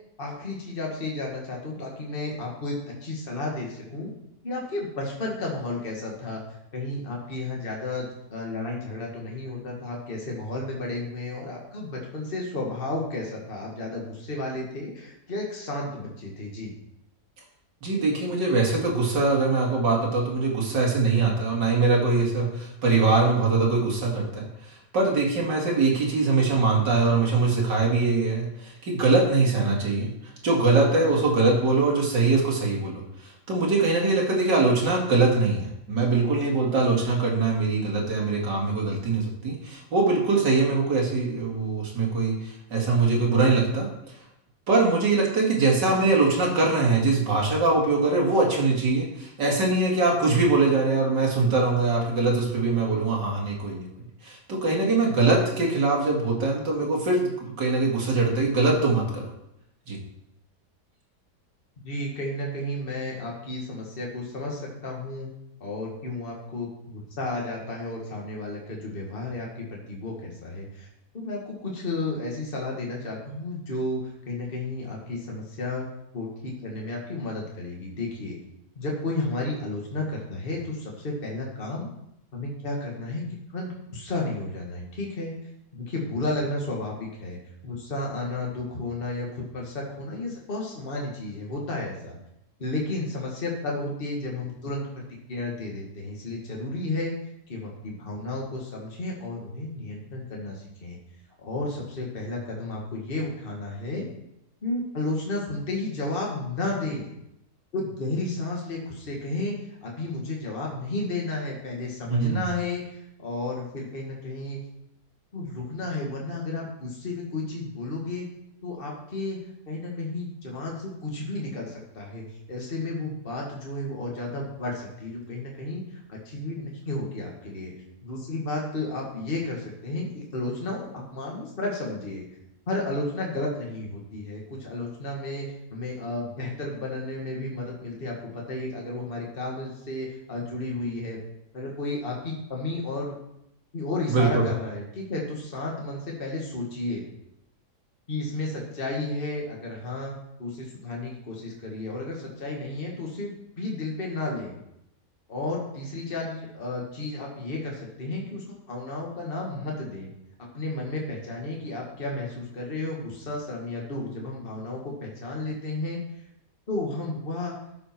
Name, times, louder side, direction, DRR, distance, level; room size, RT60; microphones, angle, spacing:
voice 1, 0.2-4.1 4.4-6.4 6.7-16.7 61.8-65.3 65.6-70.9 71.1-74.0 74.3-75.9 76.1-78.4 78.8-81.9 82.3-85.3 85.7-87.4 87.6-92.2 92.6-95.0 95.3-97.1 97.5-101.0 101.4-104.1 104.6-107.1 107.7-109.5 109.8-114.6 115.3-118.2 118.6-119.4 119.7-122.2 122.5-127.7 128.0-132.3 132.7-135.5 135.7-141.2 141.5-143.1 143.7-147.0 148.1-150.1 150.4-154.6 155.3-160.1 160.5-166.0 166.7-167.6, left 2 dB, 30° left, -2 dB, 2.0 m, -32 dB
voice 2, 17.8-43.9 44.7-53.9 54.2-59.2 59.9-60.0 112.1-112.4 144.1-144.4, right 3 dB, 85° right, -2 dB, 3.0 m, -22 dB
12.0 x 6.6 x 4.6 m, 0.80 s
omnidirectional pair, 1.8 m